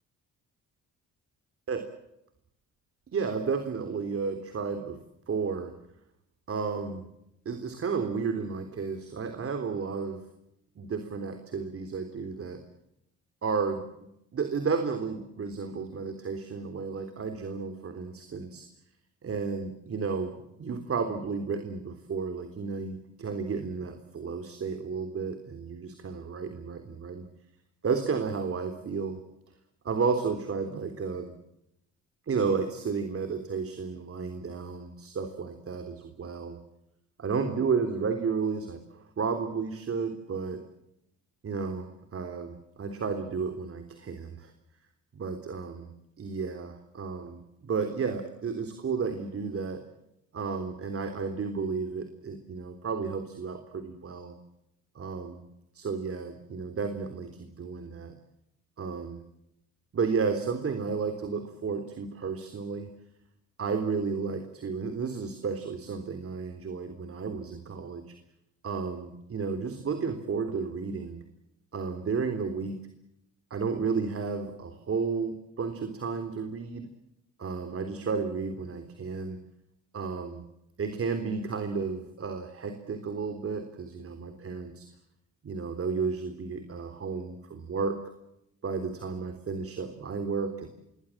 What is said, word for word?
Eh, yeah, I've definitely uh, tried before. Um, it's, it's kind of weird in my case. I, I have a lot of different activities I do that are th- it definitely resembles meditation in a way. Like I journal, for instance, and you know, you've probably written before. Like you know, you kind of get in that flow state a little bit, and you're just kind of writing, writing, writing. That's kind of how I feel. I've also tried like uh, you know, like sitting meditation, lying down, stuff like that as well. I don't do it as regularly as I probably should, but you know, um, I try to do it when I can. But um, yeah, um, but yeah, it, it's cool that you do that, um, and I, I do believe it, it. You know, probably helps you out pretty well. Um, so yeah, you know, definitely keep doing that. Um, but yeah, something I like to look forward to personally. I really like to, and this is especially something I enjoyed when I was in college. Um, you know, just looking forward to reading. Um, during the week, I don't really have a whole bunch of time to read. Um, I just try to read when I can. Um, it can be kind of uh, hectic a little bit because, you know, my parents, you know, they'll usually be uh, home from work by the time I finish up my work.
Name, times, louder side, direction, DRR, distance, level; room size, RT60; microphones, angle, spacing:
voice 1, 3.1-5.0 5.3-5.7 6.5-7.1 7.5-10.2 10.8-12.6 13.4-13.9 14.3-18.7 19.2-27.3 27.8-29.2 29.8-31.4 32.3-36.6 37.2-40.6 41.4-44.5 45.1-45.9 46.2-49.8 50.3-54.3 55.0-55.4 55.7-58.1 58.8-59.2 59.9-62.9 63.6-68.1 68.6-71.2 71.7-72.8 73.5-76.9 77.4-79.4 79.9-80.4 80.8-84.9 85.4-88.0 88.6-90.7, right 5 dB, 50° right, 6 dB, 3.6 m, -32 dB
26.5 x 22.5 x 7.4 m, 0.83 s
cardioid pair, 90°, 30 cm